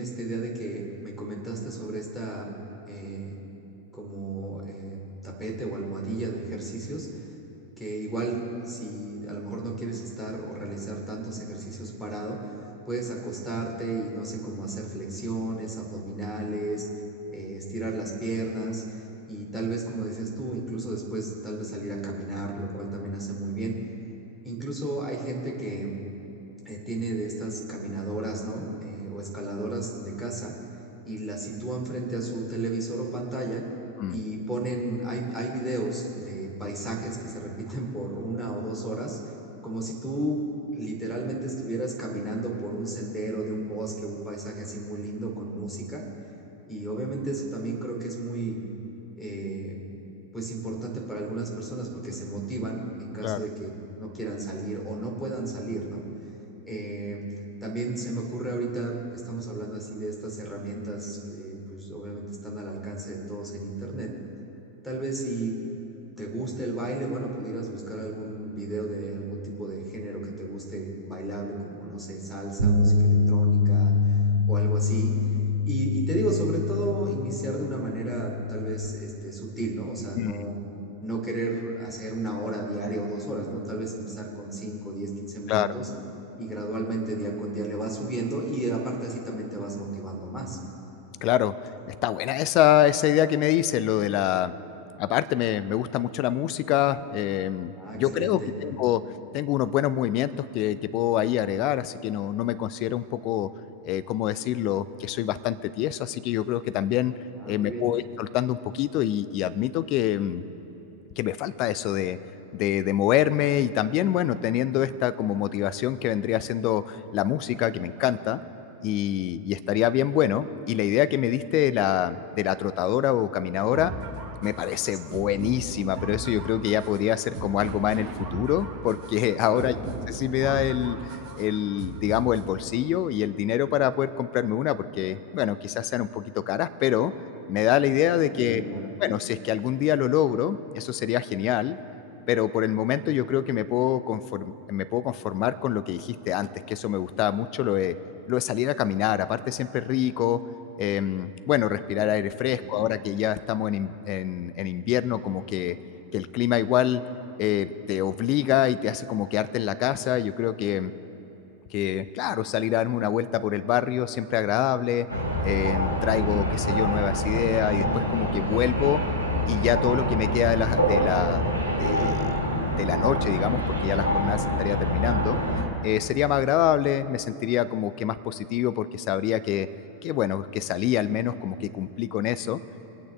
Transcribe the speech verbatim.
esta idea de que me comentaste sobre esta eh, como eh, tapete o almohadilla de ejercicios, que igual si a lo mejor no quieres estar o realizar tantos ejercicios parado, puedes acostarte y no sé cómo hacer flexiones, abdominales, eh, estirar las piernas y tal vez como decías tú, incluso después tal vez salir a caminar, lo cual también hace muy bien. Incluso hay gente que eh, tiene de estas caminadoras, ¿no? Eh, o escaladoras de casa y las sitúan frente a su televisor o pantalla Mm, y ponen, hay, hay videos de paisajes que se repiten por una o dos horas, como si tú literalmente estuvieras caminando por un sendero de un bosque, un paisaje así muy lindo con música. Y obviamente eso también creo que es muy, eh, pues importante para algunas personas porque se motivan en caso claro. de que no quieran salir o no puedan salir, ¿no? Eh, También se me ocurre ahorita, estamos hablando así de estas herramientas que pues obviamente están al alcance de todos en internet. Tal vez si te gusta el baile, bueno, pudieras buscar algún video de algún tipo de género que te guste bailable, como no sé, salsa, música electrónica o algo así. Y, y te digo, sobre todo, iniciar de una manera tal vez este, sutil, ¿no? O sea, Ujú, no, no querer hacer una hora diaria o dos horas, ¿no? Tal vez empezar con cinco, diez, quince claro. minutos y gradualmente día con día le vas subiendo y aparte así también te vas motivando más. Claro, está buena esa esa idea que me dices, lo de la aparte me me gusta mucho la música, em, Ah, yo creo que excelente. tengo tengo unos buenos movimientos que que puedo ahí agregar, así que no no me considero un poco, eh, ¿cómo decirlo?, que soy bastante tieso, así que yo creo que también, Ah, eh, muy me bien. puedo ir soltando un poquito y y admito que, mm, que me falta eso de de de moverme y también, bueno, teniendo esta como motivación que vendría siendo la música, que me encanta, y y estaría bien bueno. Y la idea que me diste de la de la trotadora o caminadora me parece buenísima, pero eso yo creo que ya podría ser como algo más en el futuro, porque ahora yo no sé si me da el el, digamos, el bolsillo y el dinero para poder comprarme una, porque, bueno, quizás sean un poquito caras, pero me da la idea de Sí, que claro. bueno, si es que algún día lo logro, eso sería genial, pero por el momento yo creo que me puedo conform me puedo conformar con lo que dijiste antes, que eso me gustaba mucho, lo de lo de salir a caminar. Aparte siempre es rico, em, bueno, respirar aire fresco, ahora que ya estamos en in en en invierno, como que que el clima igual, eh, te obliga y te hace como quedarte en la casa. Yo creo que que, claro, salir a darme una vuelta por el barrio siempre agradable, eh, traigo, qué sé yo, nuevas ideas y después como que vuelvo y ya todo lo que me queda de la, de la, de, de la noche, digamos, porque ya la jornada se estaría terminando, eh, sería más agradable, me sentiría como que más positivo porque sabría que, que, bueno, que salí al menos, como que cumplí con eso.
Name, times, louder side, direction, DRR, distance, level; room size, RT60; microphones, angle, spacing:
voice 1, 0.0-2.5 2.9-3.4 3.9-7.2 7.8-12.5 12.8-16.9 17.3-23.8 24.4-25.9 26.6-30.5 31.0-33.6 34.1-39.2 39.6-40.4 40.7-46.0 46.7-48.6 49.2-49.8 50.3-56.0 56.6-57.2 57.6-64.1 64.8-65.5 66.2-74.2 74.5-75.1 75.6-80.5 81.0-85.9 86.3-90.6 97.8-98.5 107.4-107.9 125.1-125.2 129.4-129.8 138.1-138.9 152.4-152.6, right 2 dB, 5° left, -2 dB, 2.9 m, -33 dB
Bass guitar, 72.6-78.8, left 4 dB, 75° right, 3.2 m, -24 dB
voice 2, 91.2-94.5 95.0-99.0 99.3-103.5 103.8-107.1 107.5-110.4 111.2-112.2 112.5-118.4 118.8-123.9 124.4-129.8 130.1-137.1 137.5-138.6 139.0-141.8 142.3-148.0 148.3-150.4 150.8-155.8 156.1-157.0 157.4-160.9 161.7-165.1 165.4-169.0 169.5-172.3 172.8-175.4 175.8-179.7 180.0-182.6, left 12 dB, 40° left, 15 dB, 0.5 m, -25 dB
sound 1, 123.7-132.7, right 2 dB, 45° right, 2.3 m, -36 dB
sound 2, 165.1-175.6, equal, 85° left, 1.8 m, -25 dB
23.5 x 8.9 x 3.5 m, 3.0 s
figure-of-eight pair, 90°, 0 cm